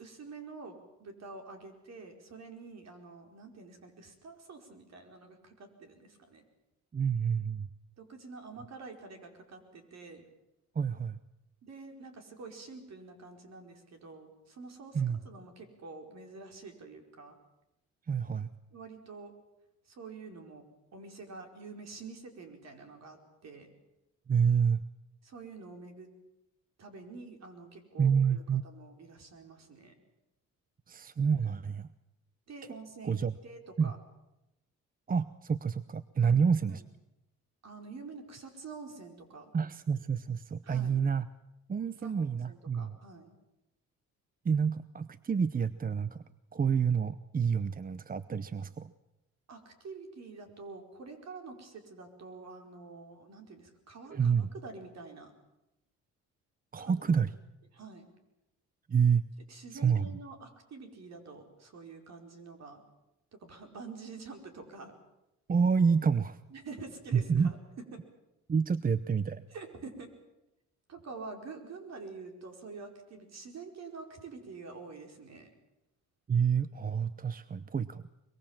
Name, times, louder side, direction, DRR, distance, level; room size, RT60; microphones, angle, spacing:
voice 1, 0.0-6.4 8.0-10.2 11.6-17.4 18.7-19.3 19.9-20.6 20.9-23.2 23.4-23.7 25.2-26.1 26.8-30.0 32.5-34.0 36.2-36.4 36.7-36.8 37.6-39.5 40.6-41.0 42.0-43.3 49.5-55.3 56.8-57.1 57.7-58.1 59.5-62.8 63.4-64.9 66.5-68.0 69.5-70.1 70.9-75.5, right 4 dB, 60° right, 4 dB, 4.9 m, -47 dB
voice 2, 6.9-7.7 10.8-11.2 14.9-15.2 18.1-18.5 24.3-24.8 28.0-28.6 30.9-31.9 33.0-33.3 33.8-33.9 35.1-36.8 39.5-41.2 41.7-43.0 44.4-46.2 46.5-48.9 54.1-54.5 56.7-57.3 58.9-59.2 59.7-60.1 65.5-66.4 67.1-67.5 68.5-69.4 76.3-78.0, right 6 dB, 30° right, 15 dB, 0.8 m, -28 dB
23.5 x 22.5 x 7.4 m, 0.92 s
cardioid pair, 90°, 30 cm